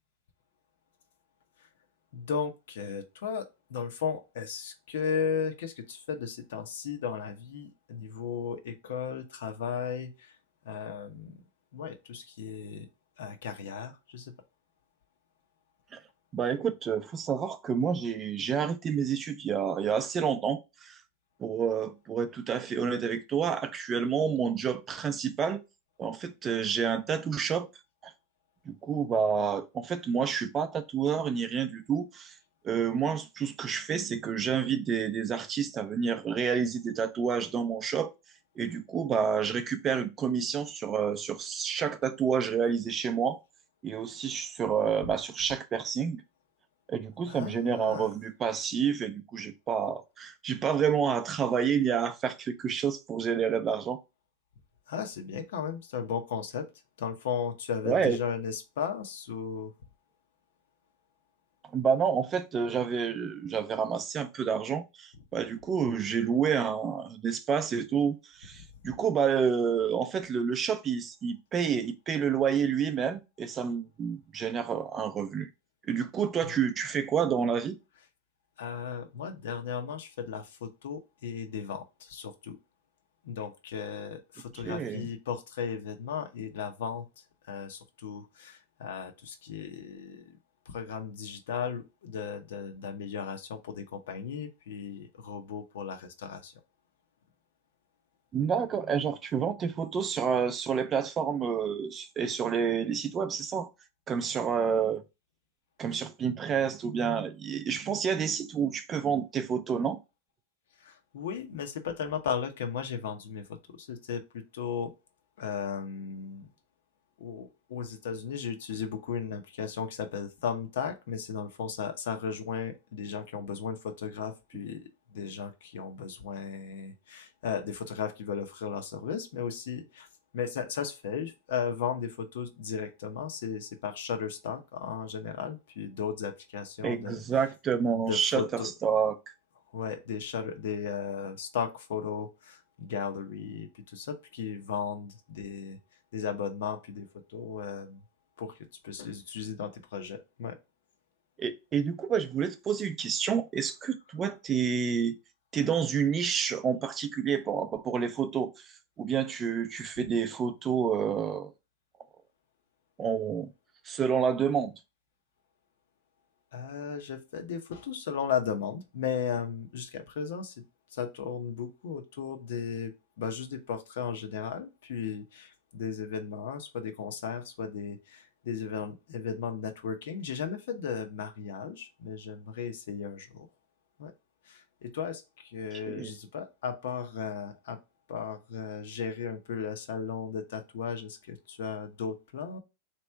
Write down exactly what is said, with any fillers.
Donc, euh, toi, dans le fond, est-ce que qu'est-ce que tu fais de ces temps-ci dans la vie, niveau école, travail, euh, ouais, tout ce qui est euh, carrière, je sais pas. Bah écoute, euh, faut savoir que moi j'ai j'ai arrêté mes études il y a, il y a assez longtemps. Pour, euh, pour être tout à fait honnête avec toi, actuellement mon job principal, en fait euh, j'ai un tattoo shop. Du coup, bah en fait moi je suis pas tatoueur ni rien du tout. Euh, moi tout ce que je fais c'est que j'invite des, des artistes à venir réaliser des tatouages dans mon shop. Et du coup, bah je récupère une commission sur, euh, sur chaque tatouage réalisé chez moi et aussi sur, euh, bah, sur chaque piercing. Et du coup, ça me génère un Ah, revenu passif et du coup, j'ai pas, j'ai pas vraiment à travailler ni à faire quelque chose pour générer de l'argent. ah, c'est bien quand même, c'est un bon concept. Dans le fond, tu avais Ouais, déjà un espace ou... bah non, en fait, euh, j'avais, j'avais ramassé un peu d'argent. Bah, du coup, euh, j'ai loué un, un espace et tout. Du coup, bah, euh, en fait, le, le shop, il, il paye, il paye le loyer lui-même et ça me génère un revenu. Et du coup, toi, tu, tu fais quoi dans la vie? Euh, moi, dernièrement, je fais de la photo et des ventes, surtout. Donc, euh, Ok. photographie, portrait, événement et de la vente, euh, surtout euh, tout ce qui est programme digital de, de- d'amélioration pour des compagnies, puis robots pour la restauration. D'accord. Et genre, tu vends tes photos sur, euh, sur les plateformes euh, et sur les, les sites web, c'est ça? Comme sur, euh, comme sur Pinterest ou bien. y- Je pense qu'il y a des sites où tu peux vendre tes photos, non? Oui, mais c'est pas tellement par là que moi j'ai vendu mes photos. C'était plutôt euh, au- aux États-Unis, j'ai utilisé beaucoup une application qui s'appelle Thumbtack, mais c'est dans le fond, ça, ça rejoint des gens qui ont besoin de photographes, puis des gens qui ont besoin, euh, des photographes qui veulent offrir leur service, mais aussi, mais ça, ça se fait, euh, vendre des photos directement, c'est, c'est par Shutterstock en général, puis d'autres applications de, Exactement, de photos. Shutterstock. Ouais, des, shutter- des euh, stock photo gallery, puis tout ça, puis qui vendent des, des abonnements, puis des photos euh, pour que tu puisses les utiliser dans tes projets. Ouais. Et, et du coup, bah, je voulais te poser une question. Est-ce que toi, tu es, dans une niche en particulier pour, bah, pour les photos? Ou bien tu, tu fais des photos euh, en, selon la demande? Euh, je fais des photos selon la demande, mais euh, jusqu'à présent, c'est, ça tourne beaucoup autour des, bah, juste des portraits en général, puis des événements, soit des concerts, soit des, des événements, événements de networking. J'ai jamais fait de mariage, mais j'aimerais essayer un jour. Ouais. Et toi, est-ce que, je Ok. sais pas, à part, euh, à part euh, gérer un peu le salon de tatouage, est-ce que tu as d'autres plans?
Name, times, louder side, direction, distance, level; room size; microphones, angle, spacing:
voice 1, 2.1-10.4 10.6-11.4 11.7-12.9 13.2-14.3 47.3-48.1 54.9-56.7 57.0-59.7 76.4-76.5 78.6-82.6 83.2-87.1 87.4-90.4 90.7-96.5 110.8-114.9 115.4-116.5 117.2-130.1 130.3-137.2 137.9-138.7 139.7-145.8 146.1-148.0 148.4-150.6 160.0-160.1 166.5-170.6 170.9-183.5 184.0-184.1 184.5-187.8 188.1-192.6, left 7 dB, 80° left, 0.9 m, -35 dB
voice 2, 16.3-21.0 21.4-25.6 26.0-27.7 28.0-28.1 28.7-32.3 32.6-38.1 38.6-43.4 43.8-46.2 46.9-54.0 57.9-58.2 61.7-75.5 75.9-77.8 84.6-85.1 98.3-103.7 104.1-105.0 105.8-110.0 136.8-139.2 151.4-155.2 155.5-158.7 159.0-161.5 163.0-163.5 163.9-164.7 185.9-186.1, right 7 dB, 20° right, 0.4 m, -29 dB
3.5 x 3.0 x 4.5 m
supercardioid pair, 170°, 0 cm